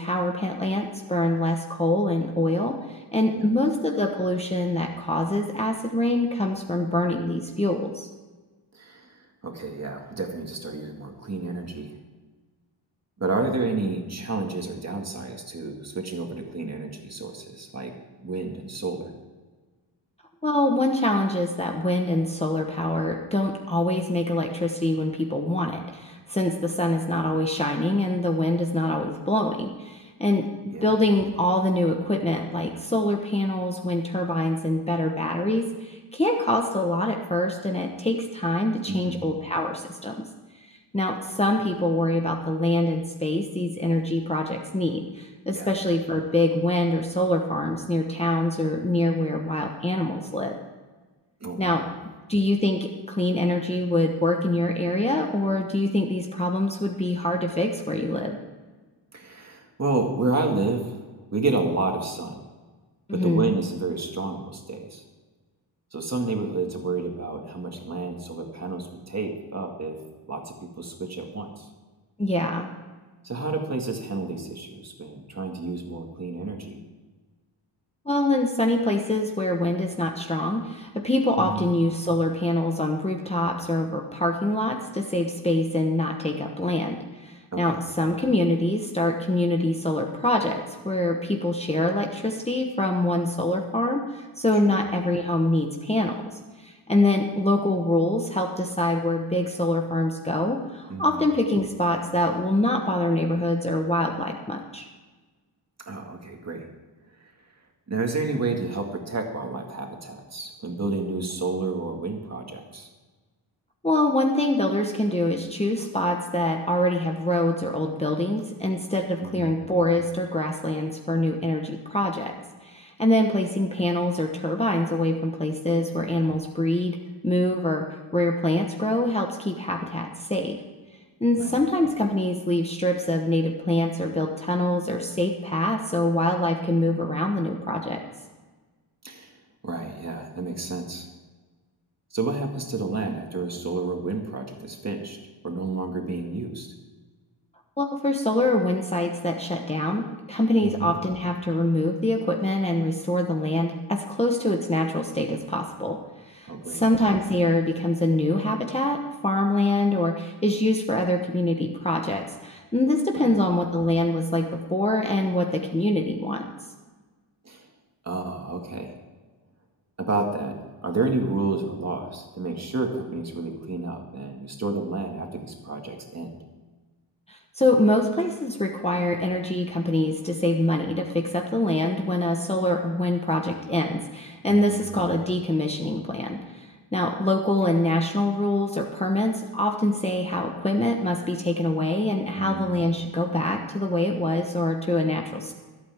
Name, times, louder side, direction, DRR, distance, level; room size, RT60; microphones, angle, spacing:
voice 1, 0.0-8.1 20.4-40.3 40.9-50.5 51.6-58.4 63.1-63.4 72.2-72.7 78.0-96.2 96.6-104.9 113.8-122.3 122.6-127.0 127.2-130.6 131.2-138.0 147.8-156.0 156.3-166.4 177.3-195.5, left 1 dB, 15° left, 2 dB, 1.1 m, -25 dB
voice 2, 8.7-9.2 9.4-11.9 13.2-17.9 18.2-19.1 30.7-30.9 38.9-39.2 45.5-45.7 51.4-51.8 59.1-61.0 61.3-62.4 63.1-65.0 65.9-70.0 70.3-71.7 73.2-76.8 81.4-81.7 87.5-87.8 94.6-94.8 100.9-101.2 105.9-106.7 107.9-112.9 119.2-119.5 131.4-131.5 139.0-139.3 139.6-141.1 142.1-145.2 145.4-146.7 150.6-150.9 156.5-156.8 163.2-163.3 167.4-167.7 168.0-169.0 170.0-176.4 184.5-184.8 192.3-192.6, right 3 dB, 35° right, 2 dB, 1.9 m, -30 dB
25.5 x 8.7 x 3.5 m, 1.3 s
wide cardioid pair, 160°, 47 cm